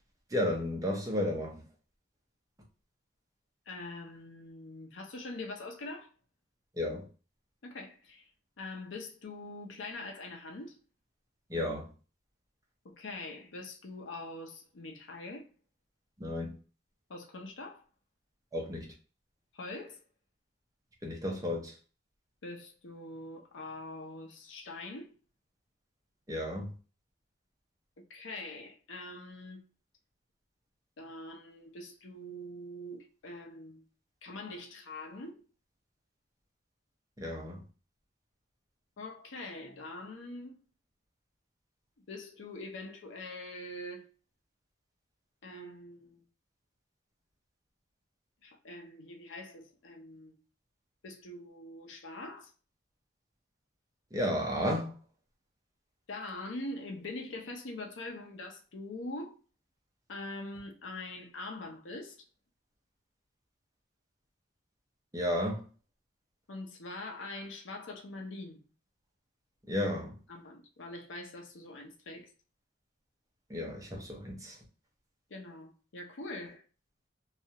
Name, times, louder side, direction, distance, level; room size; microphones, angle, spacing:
voice 1, 0.3-1.6 6.8-7.0 11.5-11.9 16.2-16.5 18.5-18.9 21.0-21.7 26.3-26.7 37.2-37.6 54.1-54.9 65.1-65.7 69.7-70.2 73.5-74.6, left 1 dB, 20° right, 0.6 m, -33 dB
voice 2, 3.7-6.1 7.6-8.3 8.6-10.8 12.8-15.5 17.1-17.8 19.5-20.0 22.4-25.1 28.0-29.7 31.0-33.8 34.2-35.4 39.0-40.6 42.0-44.1 45.4-46.2 48.4-50.3 51.0-52.5 56.1-59.4 60.1-62.2 66.5-68.6 70.3-72.3 75.3-76.6, left 2 dB, 85° left, 0.6 m, -43 dB
2.4 x 2.1 x 2.7 m
head